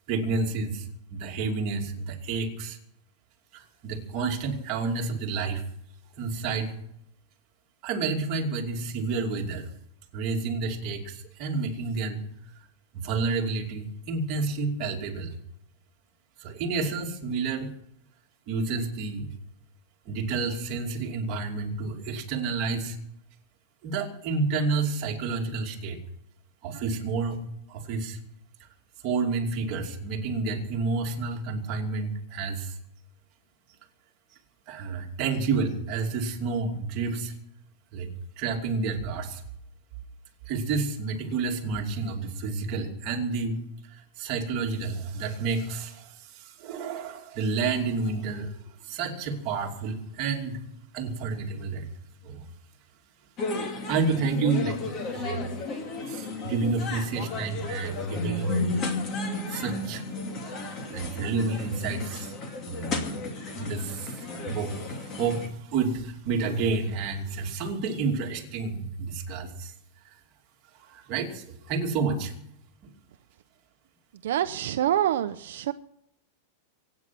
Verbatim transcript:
pregnancies, the heaviness, the aches, the constant awareness of the life inside are magnified by the severe weather, raising the stakes and making their vulnerability intensely palpable. So, in essence, Miller uses the detailed sensory environment to externalize the internal psychological state of his more of his four main figures, making their emotional confinement as uh, tangible as the snow drifts, like trapping their cars. It's this meticulous merging of the physical and the psychological that makes the land in winter such a powerful and unforgettable ride. So, I want to thank you like giving a precious time and giving such like valuable insights in this book. Hope we'd meet again and share something interesting to discuss. Right? So, thank you so much. Yeah, sure, sure.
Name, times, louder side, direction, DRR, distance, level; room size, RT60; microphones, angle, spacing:
voice 1, 0.1-2.8 3.5-5.6 6.2-6.7 7.8-9.7 10.1-12.2 12.9-15.4 16.4-17.7 18.5-19.3 20.1-23.0 23.8-26.0 26.6-27.4 27.7-28.2 29.0-32.7 34.7-37.3 37.9-38.1 38.4-39.4 40.4-43.6 43.9-48.5 48.8-50.6 50.9-51.9 52.2-52.4 53.9-54.8 55.1-55.5 56.0-58.7 59.5-60.1 60.8-62.3 62.7-63.1 63.6-64.1 64.4-69.7 70.0-70.1 70.8-72.3, right 4 dB, 30° right, 1 dB, 2.7 m, -30 dB
sound 1, 53.4-65.5, left 3 dB, 25° left, 2.2 m, -33 dB
voice 2, 74.2-75.7, right 11 dB, 70° right, 9 dB, 0.7 m, -26 dB
24.0 x 9.5 x 6.1 m, 0.74 s
supercardioid pair, 180°, 0 cm